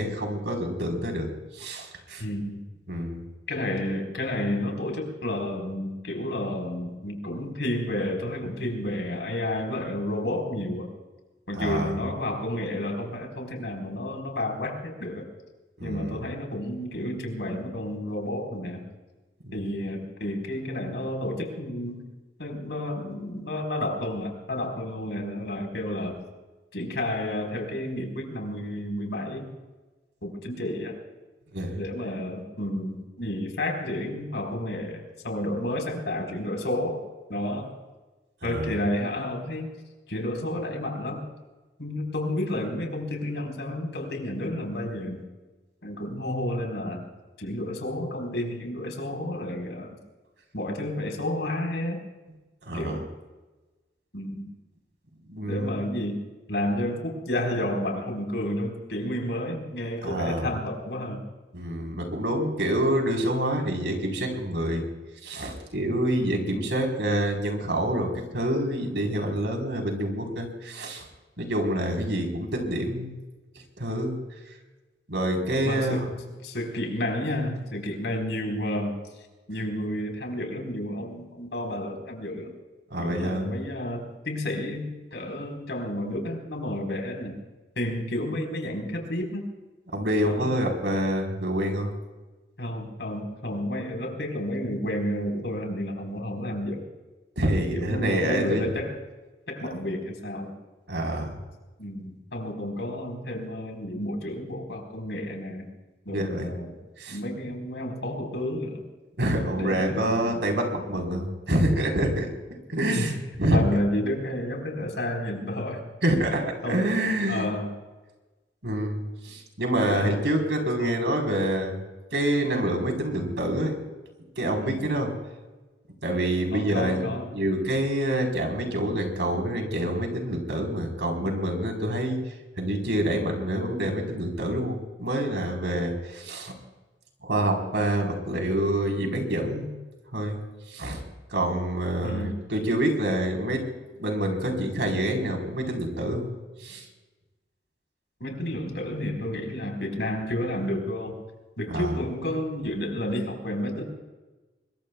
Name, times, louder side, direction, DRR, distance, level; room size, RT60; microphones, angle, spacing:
voice 1, 0.0-2.2 2.9-3.2 11.5-12.0 15.8-16.2 19.4-19.6 31.5-31.8 38.4-38.7 52.6-53.0 55.3-55.8 60.0-60.5 61.5-64.8 65.2-71.1 71.4-73.2 73.8-74.2 75.1-76.1 82.9-83.5 89.9-91.9 97.4-98.6 100.9-101.4 106.1-106.5 107.0-107.2 109.2-112.3 112.7-113.6 116.0-117.5 118.6-121.8 122.1-123.8 124.4-125.1 126.0-132.2 132.6-136.5 137.2-139.7 140.1-140.4 140.7-141.0 141.3-143.6 144.0-146.9 151.7-151.9, right 1 dB, 85° right, 2 dB, 4.1 m, -27 dB
voice 2, 2.2-2.6 3.5-10.9 11.5-15.3 15.8-18.8 19.5-22.0 22.4-26.2 26.7-29.5 30.2-31.0 31.8-37.0 37.3-37.7 38.4-39.7 40.1-41.2 41.8-45.2 45.8-47.1 47.4-50.0 50.5-52.0 52.7-53.0 54.1-54.5 55.5-56.2 56.5-61.2 66.1-66.6 75.6-76.1 76.4-79.0 79.5-82.6 83.0-87.4 87.8-89.5 90.2-90.5 92.6-96.8 97.7-99.0 99.5-100.5 101.8-105.7 106.0-106.8 107.1-108.8 109.6-110.5 112.9-113.1 113.5-115.8 116.6-116.9 117.3-117.7 119.8-120.2 120.8-120.9 124.6-124.8 126.5-127.3 142.0-142.4 148.2-151.2 151.6-153.8, left 1 dB, 80° left, 2 dB, 4.3 m, -31 dB
25.5 x 22.0 x 2.3 m, 1.2 s
head